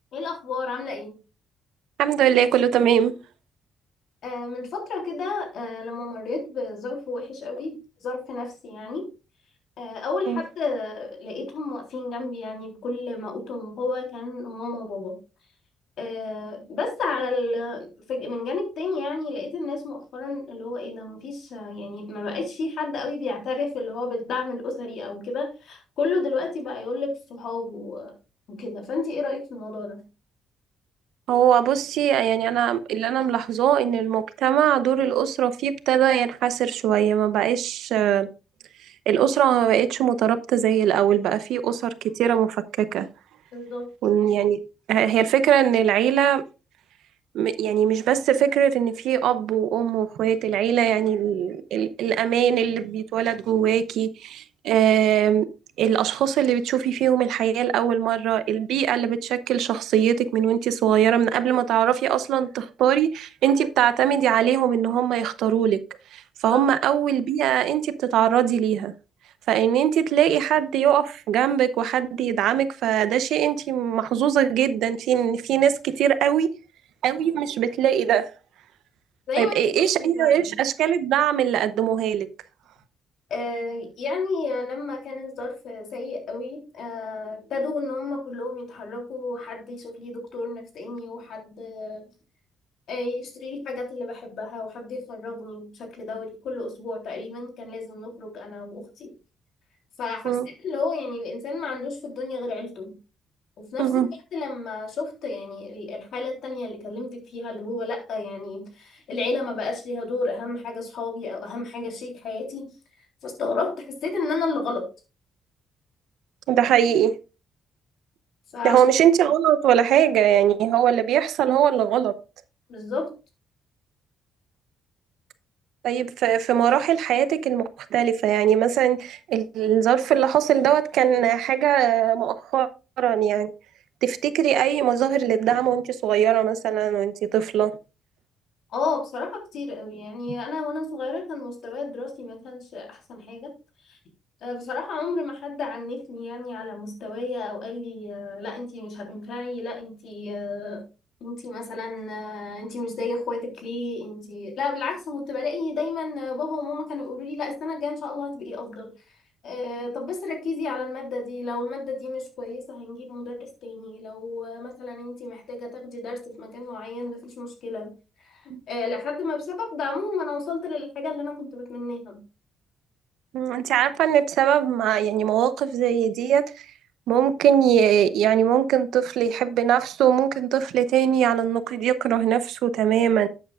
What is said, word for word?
ايه الاخبار؟ عامله ايه؟ الحمد لله كله تمام. آه من فتره كده، آه لما مريت بظرف وحش قوي، ظرف نفسي يعني. آه اول مم. حد آه لقيتهم واقفين جنبي، يعني بكل ما اوتوا من قوه، كان ماما وبابا. آه بس على ال... في- من جانب تاني، يعني لقيت الناس مؤخرا اللي هو ايه ده، مفيش يعني، ما بقتش في حد قوي بيعترف اللي هو بالدعم الاسري او كده. كله دلوقتي بقى يقولك صحاب و- وكده. فانتي ايه رايك في الموضوع ده؟ هو بصي يعني انا اللي انا ملاحظاه ان المجتمع دور الاسره فيه ابتدى ينحسر شويه، ما بقاش الاسره ما بقتش مترابطه زي الاول، بقى فيه اسر كتيره مفككه. بالظبط. وإن يعني هي الفكره ان العيله م- يعني مش بس فكره ان فيه اب وام واخوات، العيله يعني ال ال الامان اللي بيتولد جواكي. آم، الأشخاص اللي بتشوفي فيهم الحياة لأول مرة، البيئة اللي بتشكل شخصيتك من وانتي صغيرة، من قبل ما تعرفي أصلا تختاري، انتي بتعتمدي عليهم ان هم يختارولك. فهم صح. أول بيئة انتي بتتعرضي ليها. فإن انتي تلاقي حد يقف جنبك وحد يدعمك، فده شيء انتي محظوظة جدا فيه، ان في ناس كتير قوي قوي مش بتلاقي ده. زي طيب ما انت ايه- ايش قلتي ايش فعلا. اشكال الدعم اللي قدموها لك؟ آه، يعني لما كان الظرف سيء قوي، آه، ابتدوا ان هم كلهم يتحركوا، حد يشوف لي دكتور نفساني، وحد آه، يشتري لي الحاجات اللي بحبها، وحد يخرجني بشكل دوري كل اسبوع تقريبا. كان لازم نخرج انا واختي. فحسيت اللي هو يعني الانسان ما عندوش في الدنيا غير عيلته. وفي نفس مم. الوقت لما شفت يعني ال- الحالة التانية اللي كلمتك فيها، اللي هو لأ يعني العيلة ما بقاش ليها دور، أهم حاجة صحابي أو أهم حاجة شريك حياتي. فاستغربت، حسيت إن أنا اللي غلط. ده حقيقي. ده هو فعشان مش انتي غلط ولا حاجة، يعني هو اللي بيحصل هو اللي غلط. بالظبط. طيب في في مراحل حياتك المختلفة، يعني مثلا الظرف اللي حصل دوت كان حاجة مؤخرا يعني، تفتكري أي مظاهر للدعم وانتي صغيرة مثلا وانتي طفلة؟ اه بصراحة كتير قوي، يعني أنا وأنا صغيرة كان مستواي الدراسي ما كانش أحسن حاجة. آه، بصراحة عمر ما حد عنفني يعني على مستواي، أو قال لي آه، لا انتي مش هتنفعي، لا انتي آه، انتي مثلا آه، انتي مش زي اخواتك ليه انتي. لا بالعكس، كنت بلاقي دايما بابا وماما كانوا يقولوا لي لا السنة الجاية ان شاء الله هتبقي افضل. آه، طب بس ركزي على المادة دي، لو المادة دي مش كويسة هنجيب مدرس تاني، لو آه، مثلا انتي محتاجة تاخدي درس في مكان معين مفيش مشكلة. آه، لحد ما بسبب دعمهم انا وصلت للحاجة اللي انا كنت بتمناها. مم، انت عارفة ان بسبب ما يعني مواقف زي ديت ممكن ي... يعني ممكن طفل يحب نفسه وممكن طفل تاني على النقيض يكره نفسه تماما.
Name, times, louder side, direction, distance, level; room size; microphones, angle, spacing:
voice 1, 0.1-1.2 4.2-9.1 9.8-15.2 16.0-28.1 28.5-30.0 43.5-43.9 66.5-66.6 79.3-79.6 80.0-80.5 83.3-92.1 92.9-99.1 100.0-100.4 100.6-103.0 103.6-103.9 104.3-112.7 113.2-114.8 118.5-118.8 122.7-123.1 138.7-143.5 143.9-144.0 144.4-150.8 151.2-158.9 159.4-167.9 168.3-172.2, left 3 dB, 70° left, 3.6 m, -31 dB
voice 2, 2.0-3.1 10.3-10.4 31.3-38.3 39.1-43.1 44.0-44.6 44.9-46.4 47.3-55.5 55.8-65.8 66.1-68.9 69.5-76.5 77.0-78.3 79.4-82.3 100.2-100.5 103.8-104.1 116.5-117.1 118.6-122.1 125.8-132.7 133.0-133.5 134.0-137.7 168.5-168.6 173.3-176.5 177.1-183.3, right 10 dB, 80° right, 0.8 m, -21 dB
12.0 x 8.0 x 2.4 m
cardioid pair, 90°, 0 cm